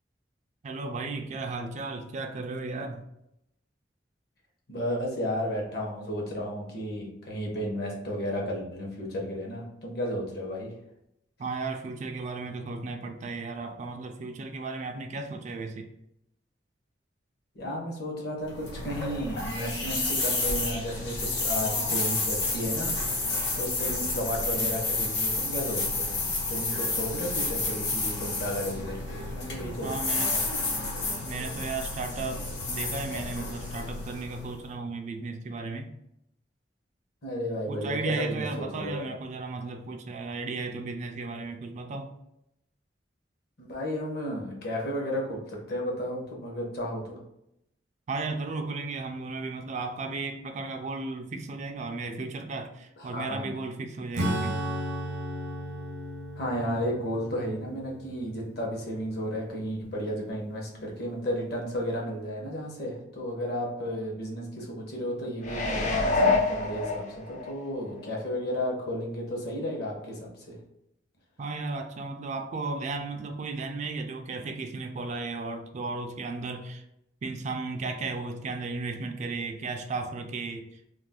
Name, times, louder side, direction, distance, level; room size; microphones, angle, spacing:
voice 1, 0.6-3.0 11.4-15.9 29.8-30.3 31.2-35.9 37.7-42.1 48.1-54.6 71.4-76.8 77.2-80.9, right 3 dB, 40° right, 0.3 m, -35 dB
voice 2, 4.7-10.7 17.5-26.2 26.5-30.5 37.2-39.2 43.6-47.2 53.0-53.6 56.4-70.6, equal, 60° left, 0.8 m, -33 dB
sound 1, 18.4-34.6, left 3 dB, 80° left, 1.1 m, -30 dB
Acoustic guitar / Strum, 54.1-60.1, right 1 dB, 85° right, 0.6 m, -35 dB
sound 2, 65.4-67.5 68.0-68.1, left 3 dB, 40° left, 0.4 m, -26 dB
2.4 x 2.3 x 3.5 m
head